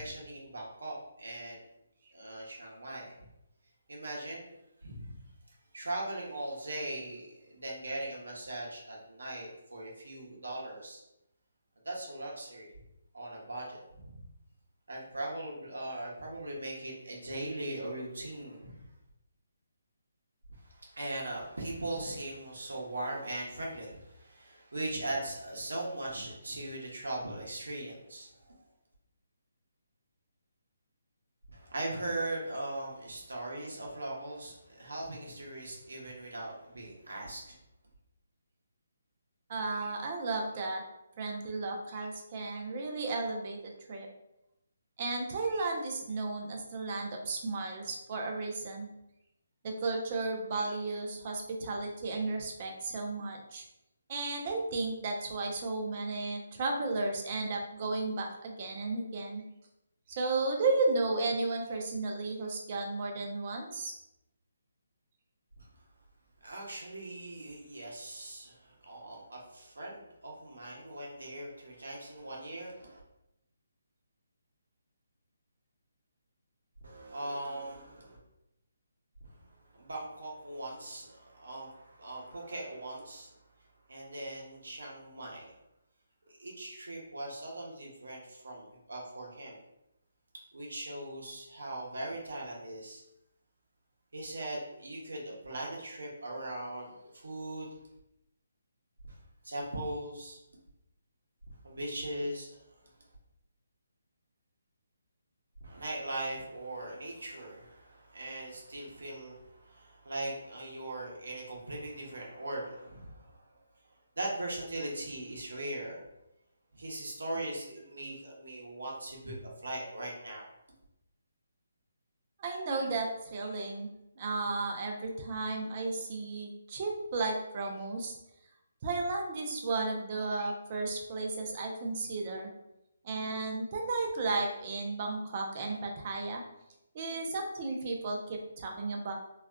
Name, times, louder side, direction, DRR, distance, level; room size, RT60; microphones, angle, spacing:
voice 1, 0.0-1.6 2.1-3.1 3.9-4.5 4.8-5.2 5.7-11.0 11.8-12.7 13.1-14.2 14.9-18.9 20.6-28.6 31.5-37.6 65.6-65.7 66.4-73.0 76.8-78.2 79.2-83.4 83.9-85.5 86.4-89.6 90.5-93.0 94.1-97.7 99.1-99.2 99.4-100.4 101.6-102.5 105.6-113.4 114.2-116.0 116.7-120.5, right 1 dB, 85° right, -2 dB, 0.9 m, -40 dB
voice 2, 39.5-40.8 41.2-44.1 45.0-48.9 49.6-53.6 54.1-59.4 60.1-64.0 122.4-123.9 124.2-128.2 128.8-132.5 133.0-136.4 136.9-139.1, right 3 dB, 40° right, 2 dB, 0.6 m, -34 dB
3.2 x 2.3 x 2.3 m, 0.85 s
hypercardioid pair, 155°, 0 cm